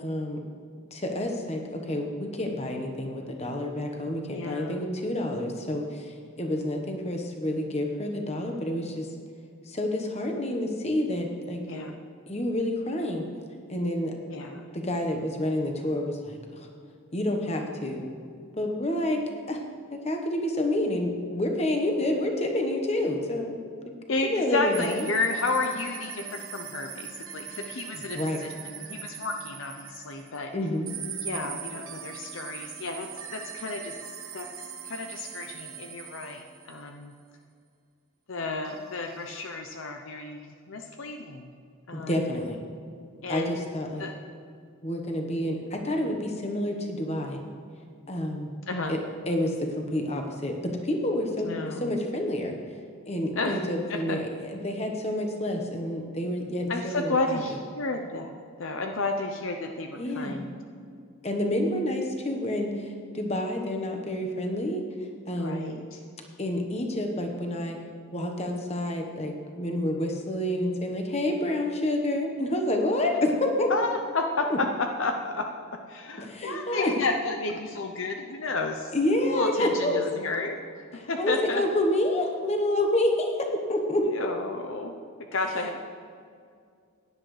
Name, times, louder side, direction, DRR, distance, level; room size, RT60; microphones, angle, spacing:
voice 1, 0.0-0.4 0.9-9.1 9.7-11.6 12.3-13.2 13.7-14.2 14.7-16.7 17.1-18.0 18.6-19.2 19.5-19.6 19.9-23.6 23.8-23.9 24.2-25.1 27.9-28.4 30.5-30.9 41.9-42.6 43.3-44.0 44.8-47.4 48.1-48.5 48.9-49.0 49.3-52.6 53.1-57.4 60.0-60.4 61.2-64.8 65.3-65.7 66.4-67.8 68.1-73.7 74.5-74.6 76.2-76.9 78.9-80.0 80.9-84.1, left 1 dB, 30° left, 3 dB, 1.2 m, -28 dB
voice 2, 4.3-4.9 11.7-12.0 14.3-14.7 24.1-30.5 31.2-33.9 34.3-34.5 34.9-37.1 38.3-41.5 41.9-42.1 43.2-43.5 44.0-44.1 48.7-49.0 51.4-51.9 53.3-53.6 53.9-54.2 56.7-60.5 65.4-66.0 73.7-75.5 75.9-78.9 79.2-80.6 81.1-81.6 84.0-84.9 85.3-85.8, left 3 dB, 60° left, 4 dB, 0.7 m, -32 dB
sound 1, 24.7-30.5 30.9-36.9 38.6-39.5, right 7 dB, 75° right, 1.2 m, -41 dB
16.5 x 10.0 x 3.3 m, 2.3 s
head